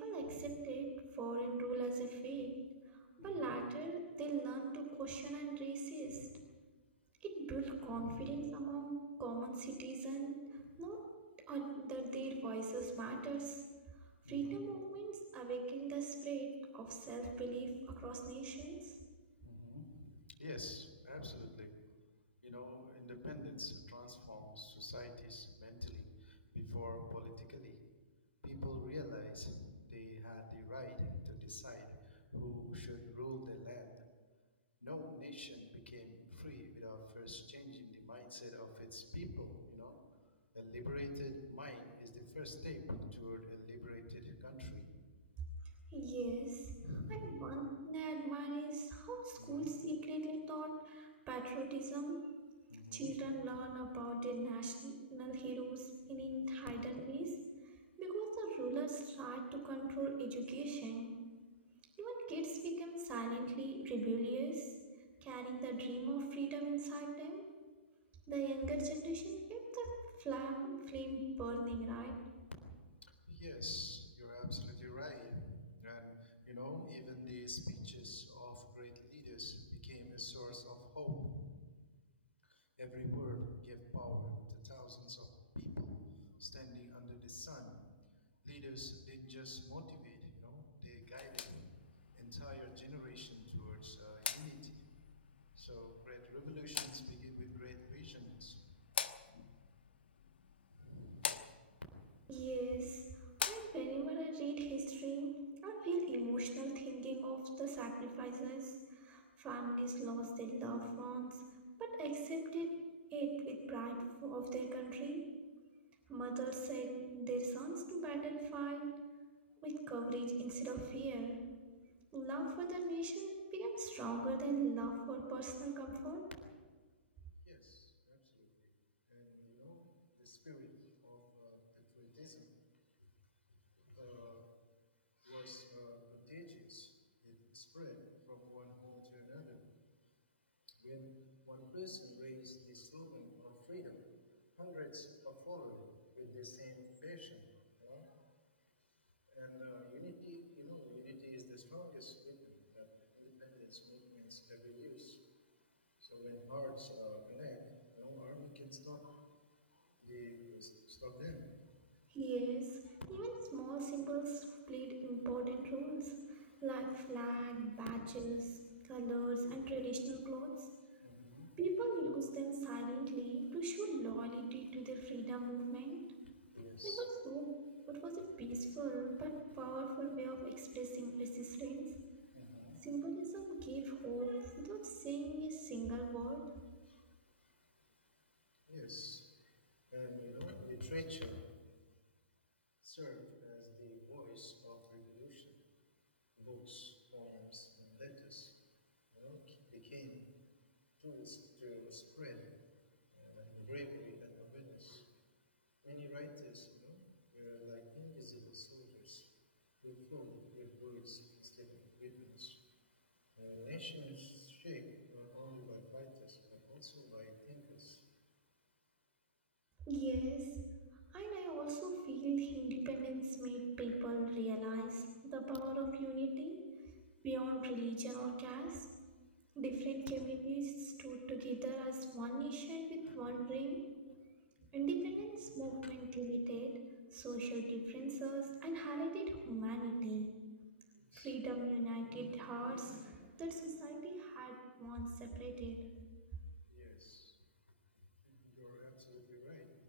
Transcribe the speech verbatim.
Some accepted foreign rule as a fate, but later they learned to question and resist. It built confidence among common citizens, not uh, that their voices matters. Freedom movements awakened the spirit of self-belief across nations. Yes, absolutely. You know, independence transforms societies mentally before politically. People realize they had the right to decide who should rule the land. No nation became free without first changing the mindset of its people, you know. A liberated mind is the first step toward a liberated country. Yes, and one thing I admire is how schools secretly taught patriotism. Children learn about their national heroes in in hidden ways because the rulers tried to control education. Even kids become silently rebellious, carrying the dream of freedom inside them. The younger generation kept the flame, flame burning, right? Yes, you're absolutely right. And you know, even the speeches of great leaders became a source of hope. Every word gave power to thousands of people standing under the sun. Leaders didn't just motivate, you know, they guided entire generation towards uh, unity. So great revolutions begin with great visions. Yes, and whenever I read history, I feel emotional thinking of the sacrifices. Families lost their loved ones, but accepted it with pride of their country. Mothers sent their sons to battlefield with courage instead of fear. Love for the nation became stronger than love for personal comfort. Yes, absolutely. And you know, the spirit of uh, patriotism uh, was uh, contagious. It spread from one home to another. When one person raised the slogan of freedom, hundreds of followed with the same passion. You know? And uh, unity, you know, unity is the strongest weapon that independence movements ever use. So when hearts uh, connect, no army can stop the stop them. Yes, even small symbols played important roles like flag, badges, colors, and traditional clothes. People used them silently to show loyalty to their freedom movement. It was Yes. so it was a peaceful but powerful way of expressing resistance. Symbolism gave hope without saying a single word. Yes. And you know, literature served as the voice of revolution. Books, poems, and letters, you know, became tools to spread uh, bravery and awareness. Many writers, you know, were like invisible soldiers who fought with words instead of weapons. Uh, nations shaped not only by fighters but also by thinkers. Yes, and I also feel independence made people realize the power of unity beyond religion or caste. Different communities stood together as one nation with one dream. Independence movement deleted social differences and highlighted humanity. Yes. Freedom united hearts that society had once separated. Yes. You're absolutely right.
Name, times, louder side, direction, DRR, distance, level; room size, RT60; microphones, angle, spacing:
voice 1, 0.0-2.5 3.2-6.3 7.2-10.4 10.8-11.0 11.5-13.6 14.3-16.5 16.7-19.0 45.9-46.7 47.1-52.3 52.9-57.4 57.6-61.1 62.0-64.7 65.2-67.5 68.3-72.1 102.3-103.0 103.4-105.3 105.6-111.4 111.8-112.8 113.1-115.3 116.1-118.9 119.6-121.4 122.1-126.3 162.1-162.8 163.1-168.6 168.8-170.7 171.6-176.0 176.8-177.5 177.9-181.9 182.8-186.4 219.9-220.5 221.1-226.7 227.2-228.8 229.5-233.8 234.7-236.7 237.1-240.3 241.1-245.8, right 2 dB, 20° right, 2 dB, 3.4 m, -41 dB
voice 2, 3.2-3.5 6.1-6.2 7.9-8.4 10.7-10.8 14.2-14.6 19.4-21.7 22.4-27.8 28.4-33.9 34.8-40.0 40.5-44.8 46.8-47.4 49.4-49.7 52.7-53.1 73.3-75.5 75.8-81.1 82.5-85.3 85.6-85.9 86.4-87.9 88.4-91.6 92.1-94.8 95.5-98.6 100.7-101.3 127.5-128.5 129.1-129.9 130.1-130.7 131.0-132.5 133.8-134.5 135.2-136.9 137.2-138.0 138.3-139.6 140.8-141.1 141.4-144.0 144.6-145.8 146.1-147.4 147.8-148.2 149.3-152.9 153.1-155.2 156.0-157.6 157.9-159.3 159.7-161.5 166.5-166.6 169.4-169.5 171.0-171.6 176.5-177.1 182.3-182.8 186.9-187.0 188.7-189.5 189.9-191.4 192.8-195.5 196.4-198.5 199.1-200.2 201.0-202.5 203.1-205.1 205.8-207.0 207.3-209.3 209.8-212.6 213.4-218.0 233.0-233.1 235.5-235.9 241.0-241.3 246.7-247.4 248.2-249.7, left 1 dB, 80° left, 6 dB, 3.8 m, -48 dB
sound 1, 91.0-104.1, left 7 dB, 60° left, 1.2 m, -47 dB
25.0 x 13.0 x 9.5 m, 1.4 s
figure-of-eight pair, 115°, 6 cm